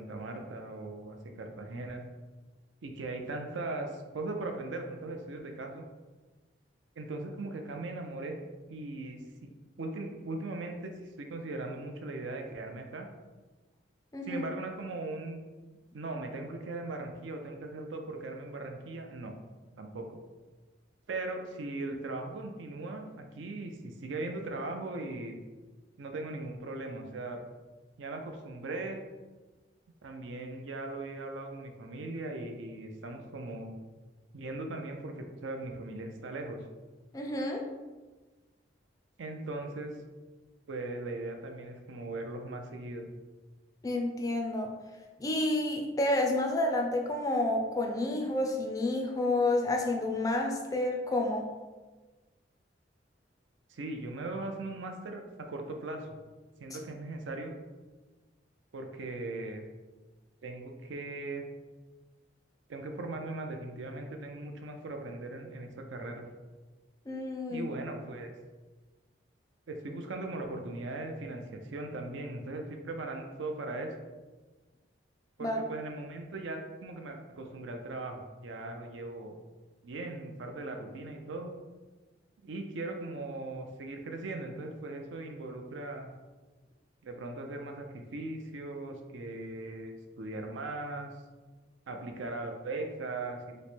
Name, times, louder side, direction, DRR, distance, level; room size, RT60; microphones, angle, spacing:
voice 1, 0.0-2.0 2.8-5.8 7.0-8.4 8.7-9.5 9.8-13.1 14.2-15.4 15.9-19.3 19.8-20.2 21.1-25.4 26.0-27.4 28.0-29.0 30.0-33.7 34.3-36.6 39.2-39.9 40.7-43.1 53.7-55.2 55.5-56.1 56.6-57.5 58.7-59.6 60.4-61.4 62.7-66.2 67.5-68.3 69.7-73.9 75.4-79.4 79.8-81.5 82.4-86.1 87.0-91.1 91.9-93.6, right 2 dB, 80° right, 4 dB, 0.5 m, -39 dB
voice 2, 37.1-37.7 43.8-44.7 45.2-51.5 56.7-56.8 67.1-67.7 75.4-75.6, left 2 dB, 20° left, 1 dB, 0.3 m, -30 dB
3.0 x 2.1 x 4.2 m, 1.3 s
head